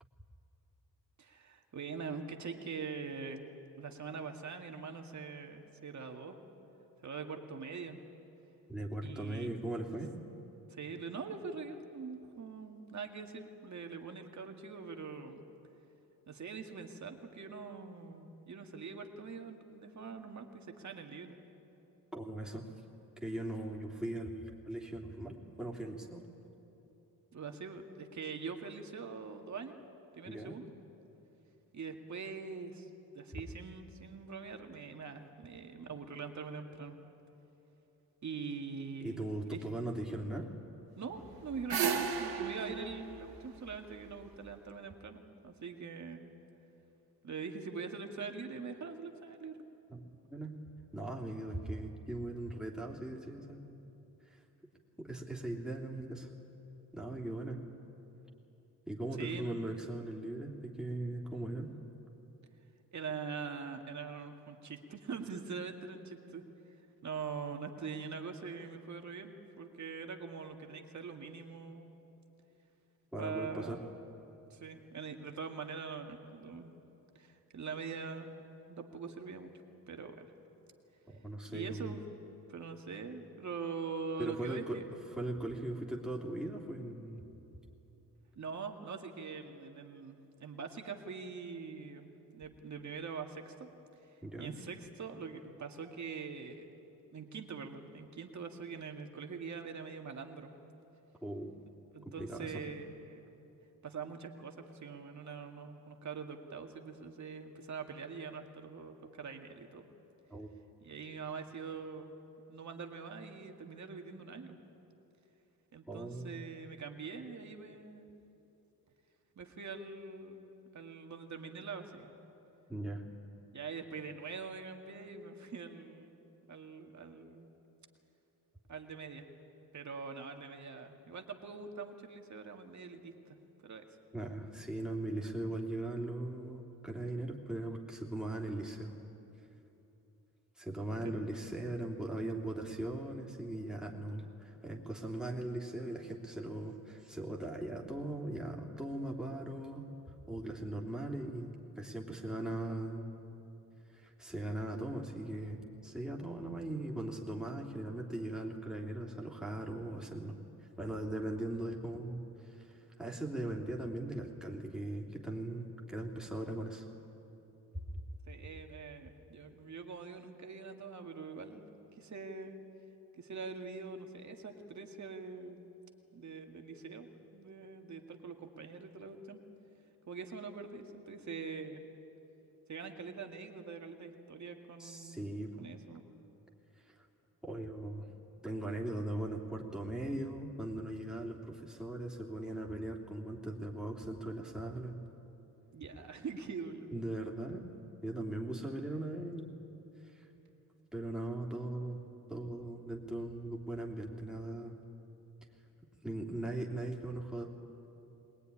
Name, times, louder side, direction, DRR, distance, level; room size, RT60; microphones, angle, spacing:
voice 1, 1.2-3.4 3.8-6.4 7.0-8.0 9.0-9.5 10.7-15.5 16.3-21.4 27.3-29.8 30.1-30.7 31.7-37.0 38.2-39.2 39.5-39.6 41.0-46.3 47.2-49.5 59.1-59.5 62.9-66.4 67.0-71.9 73.2-73.8 74.5-76.7 77.1-78.4 78.7-79.5 79.9-80.2 81.5-82.0 82.5-84.8 88.4-92.1 92.3-93.7 94.0-96.7 97.1-100.5 101.9-103.3 103.8-109.8 110.8-112.1 112.5-114.6 115.7-118.1 119.4-120.4 120.7-122.1 123.5-127.5 128.7-129.3 129.7-133.4 133.6-134.0 141.0-141.2 168.3-171.7 172.0-172.6 173.2-175.6 176.1-179.4 180.1-181.9 182.7-185.2 185.6-186.0 195.7-196.9, right 5 dB, 55° right, 4 dB, 2.2 m, -43 dB
voice 2, 8.7-10.1 22.1-22.7 23.2-26.3 30.2-30.6 39.0-40.5 49.9-50.0 50.3-50.6 50.9-53.8 54.2-54.4 55.0-56.3 56.9-57.6 58.9-61.7 73.1-73.8 81.1-81.9 84.2-84.8 85.2-87.2 94.2-94.6 101.2-101.6 102.2-102.5 110.3-110.5 115.9-116.3 122.7-123.0 134.1-138.9 140.6-149.9 150.3-153.0 153.9-160.4 160.8-166.9 184.8-185.7 186.9-187.0 187.4-188.1 188.4-194.9 196.9-197.7 198.0-199.6 200.0-200.3 200.9-202.0 202.3-204.7 206.0-207.5, right 1 dB, ahead, -2 dB, 3.0 m, -39 dB
sound 1, 41.2-44.4, right 7 dB, 85° right, 2.2 m, -35 dB
21.5 x 20.0 x 9.9 m, 3.0 s
cardioid pair, 95°, 35 cm